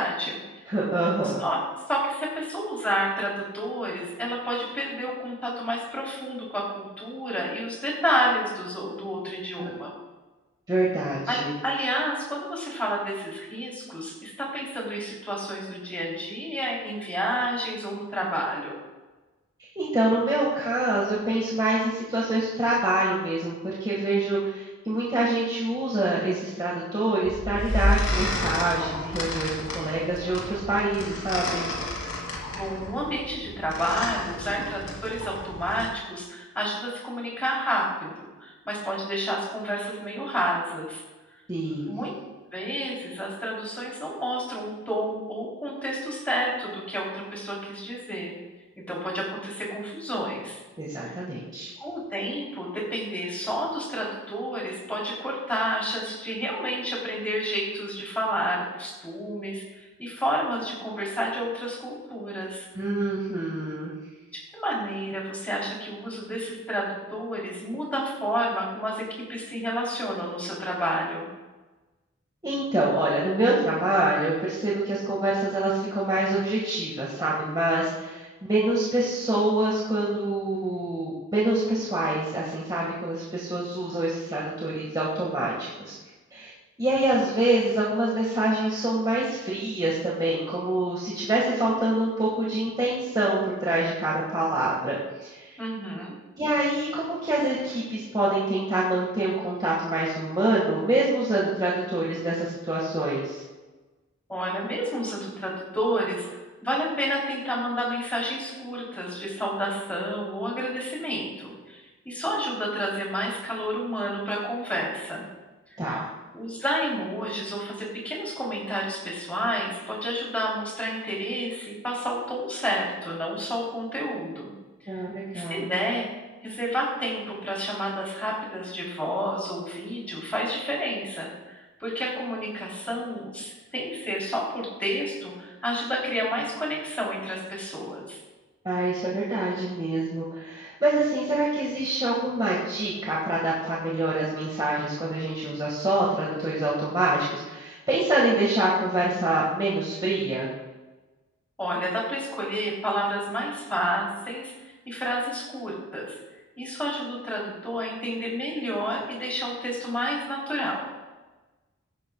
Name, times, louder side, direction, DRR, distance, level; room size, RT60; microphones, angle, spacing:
voice 1, 0.0-0.6 1.4-1.6 1.9-9.9 11.3-18.8 32.5-41.0 41.9-42.1 42.5-48.3 48.9-50.6 51.0-51.2 51.8-62.7 64.5-71.3 95.6-96.1 104.3-115.3 116.3-124.5 124.8-125.0 125.3-126.1 126.4-138.2 151.6-156.2 156.6-160.9, equal, 5° left, -4 dB, 3.5 m, -30 dB
voice 2, 0.7-1.4 9.6-9.7 10.7-11.5 19.6-31.6 41.5-41.9 50.8-51.7 62.8-63.9 72.4-85.9 86.3-86.5 86.8-95.6 96.4-103.4 115.8-116.1 124.9-125.6 138.6-150.5, right 1 dB, 20° right, -6 dB, 1.8 m, -26 dB
sound 1, 27.2-35.9, left 1 dB, 80° left, 2.4 m, -30 dB
16.5 x 11.0 x 2.4 m, 1.2 s
head